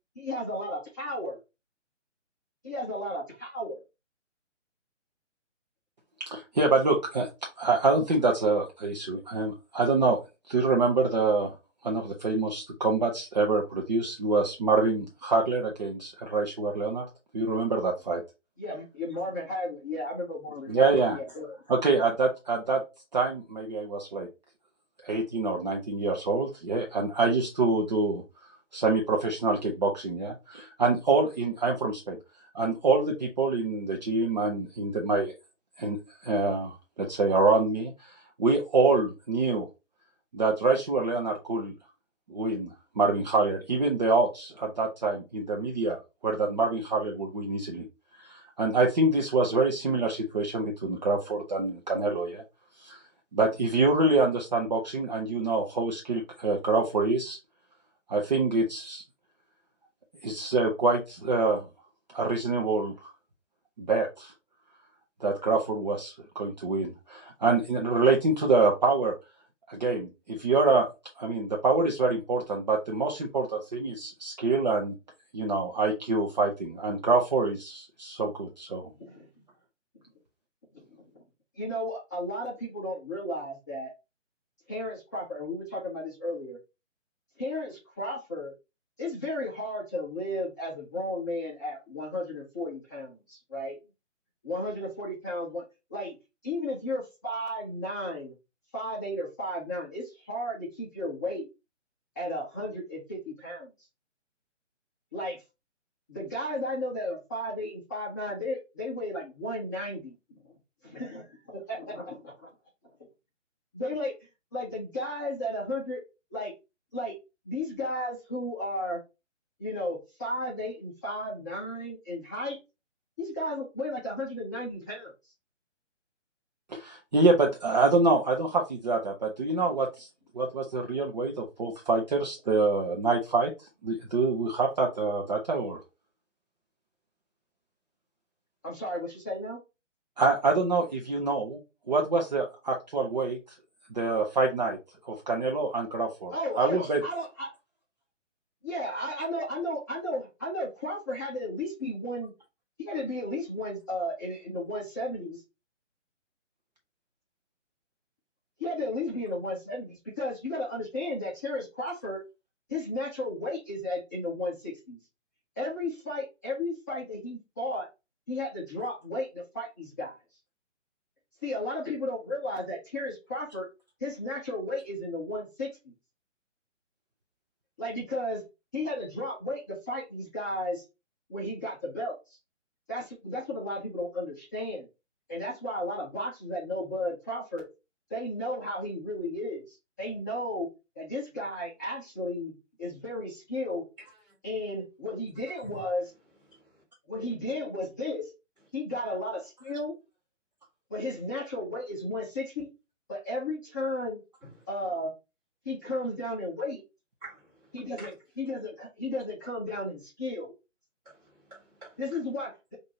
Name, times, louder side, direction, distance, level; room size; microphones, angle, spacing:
voice 1, 0.2-1.4 2.6-3.8 18.6-21.6 79.0-79.3 80.7-81.0 81.5-83.9 84.7-86.6 87.4-88.5 89.0-93.8 94.4-95.6 95.9-96.2 96.4-98.3 98.7-101.5 102.2-103.7 105.1-105.4 106.1-110.1 110.8-112.5 113.7-116.0 116.3-116.5 116.9-117.2 117.4-119.0 119.6-122.6 123.2-125.3 129.6-129.7 138.6-139.6 146.3-147.5 148.6-152.3 152.8-155.4 158.6-162.2 162.7-165.0 165.6-167.9 168.3-170.2 171.4-173.7 174.0-175.9 177.8-178.4 178.7-180.8 181.3-182.4 182.9-184.9 185.3-187.6 188.1-190.7 191.0-192.5 192.8-193.9 194.4-196.1 197.1-198.3 198.7-199.9 200.9-202.7 203.1-204.2 204.7-205.1 205.6-206.8 207.7-210.5 212.0-212.7, left 1 dB, 15° left, 0.7 m, -34 dB
voice 2, 6.2-7.3 7.6-10.2 10.5-11.5 11.8-17.0 17.3-18.2 20.7-21.2 21.7-22.8 23.1-24.3 25.0-28.2 28.7-32.2 32.5-35.3 35.8-39.7 40.3-41.7 42.3-47.8 48.2-52.4 52.8-53.0 53.3-57.4 58.1-59.0 60.2-61.6 62.1-63.1 63.8-64.3 65.2-69.1 69.7-70.9 71.2-74.9 75.3-78.9 126.7-130.1 130.3-133.5 133.8-135.8 140.2-141.6 141.9-143.4 143.9-144.8 145.0-147.0, right 3 dB, 35° right, 0.8 m, -26 dB
voice 3, 196.5-196.8 204.4-204.7 207.2-208.1 211.0-212.0, right 2 dB, 10° right, 2.4 m, -49 dB
5.8 x 2.7 x 2.8 m
figure-of-eight pair, 145°, 37 cm